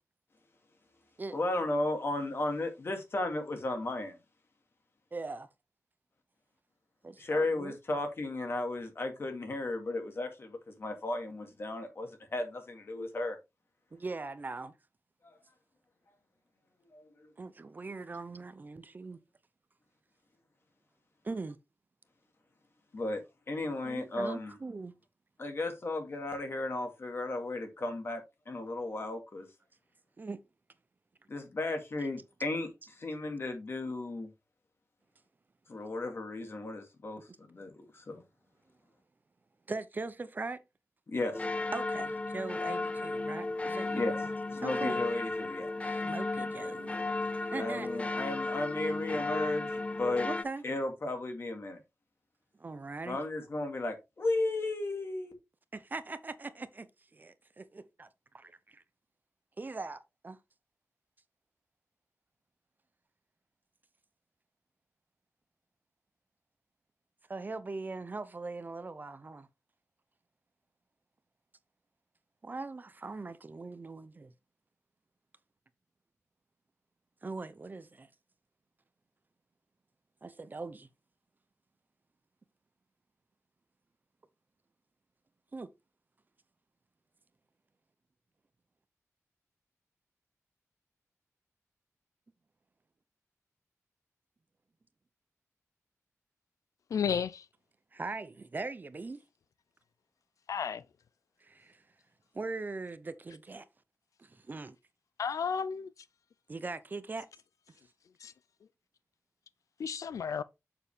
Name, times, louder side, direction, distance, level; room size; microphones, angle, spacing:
voice 1, 1.3-4.2 7.2-13.4 15.2-15.4 16.9-17.3 22.9-23.2 23.5-24.6 25.4-29.5 31.3-34.3 35.7-38.2 41.1-41.5 43.9-44.2 44.5-45.7 47.6-50.3 50.6-51.8 53.1-55.3, left 2 dB, 45° left, 2.3 m, -34 dB
voice 2, 5.1-5.5 7.0-7.7 13.9-14.7 17.4-19.2 21.2-21.6 23.8-24.9 30.2-30.4 37.3-37.4 39.7-40.6 41.7-44.1 44.6-45.0 45.8-47.0 47.4-47.9 50.2-50.6 52.6-53.2 55.7-56.9 57.1-58.1 58.3-58.8 59.6-60.4 67.3-69.5 72.4-74.3 77.2-78.1 80.2-80.9 85.5-85.7 97.9-99.2 101.4-101.8 102.3-103.7 104.2-104.8 106.5-107.3, right 3 dB, 35° right, 0.7 m, -40 dB
sound 1, 41.3-50.4, left 3 dB, 25° left, 0.5 m, -34 dB
voice 3, 96.9-97.5 100.5-100.8 105.2-105.9 108.2-108.3 109.8-110.4, left 7 dB, 90° left, 0.4 m, -32 dB
7.0 x 6.8 x 3.4 m
wide cardioid pair, 130°, 5 cm